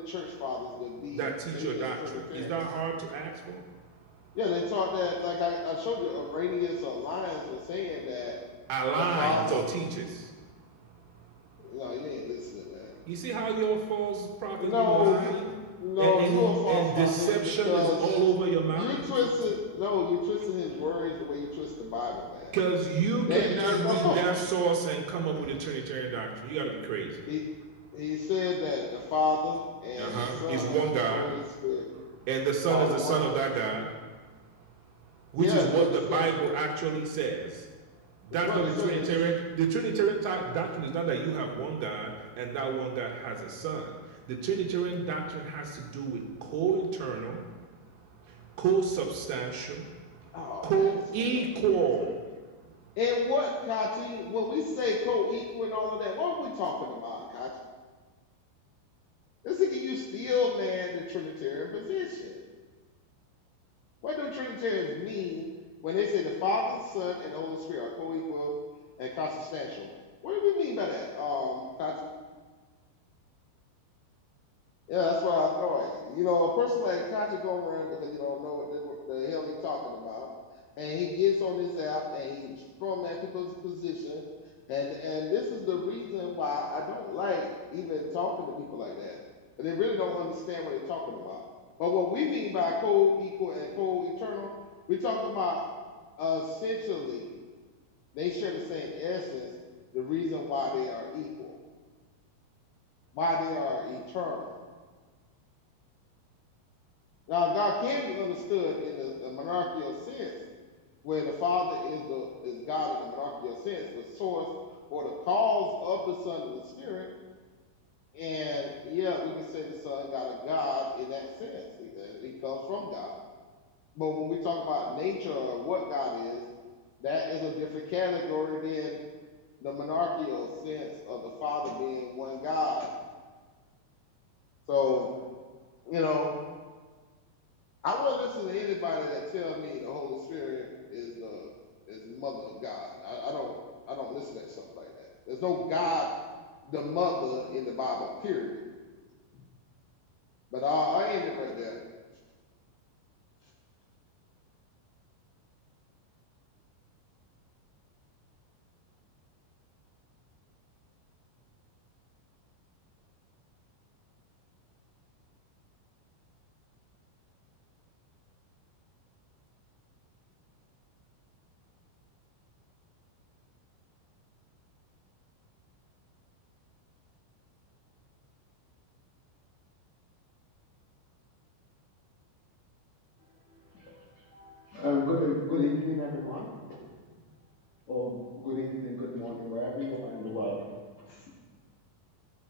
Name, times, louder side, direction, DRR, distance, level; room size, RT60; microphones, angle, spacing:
voice 1, 0.0-2.5 4.4-8.4 9.0-9.6 11.6-12.9 14.6-15.4 15.8-17.3 17.7-18.0 18.8-22.6 23.3-24.2 27.3-27.4 27.9-31.8 32.7-33.2 35.4-36.3 38.4-39.1 50.3-50.9 51.2-51.4 52.0-52.1 53.0-57.5 59.4-62.4 64.0-65.5 65.8-68.5 69.0-69.9 70.2-71.9 74.9-80.3 80.8-84.2 84.7-89.2 89.6-91.4 91.8-94.5 94.9-95.7 96.2-97.3 98.1-99.5 99.9-101.6 103.1-104.6 107.3-110.3 111.0-114.5 114.9-117.1 118.1-123.2 124.0-126.4 127.0-129.0 129.6-132.9 134.7-135.1 135.9-136.4 137.8-141.5 141.9-143.6 143.9-146.1 146.7-148.6 150.5-151.8 191.1-191.2, left 5 dB, 85° left, 0 dB, 2.4 m, -31 dB
voice 2, 1.1-3.6 8.7-10.3 13.0-15.5 16.0-18.9 22.5-27.2 30.0-31.5 31.9-33.9 35.3-37.7 38.2-47.5 48.3-52.2, right 6 dB, 75° right, 1 dB, 3.3 m, -29 dB
voice 3, 184.3-186.8 187.9-190.6, left 2 dB, 65° left, -7 dB, 1.8 m, -32 dB
15.0 x 7.9 x 4.4 m, 1.4 s
omnidirectional pair, 5.9 m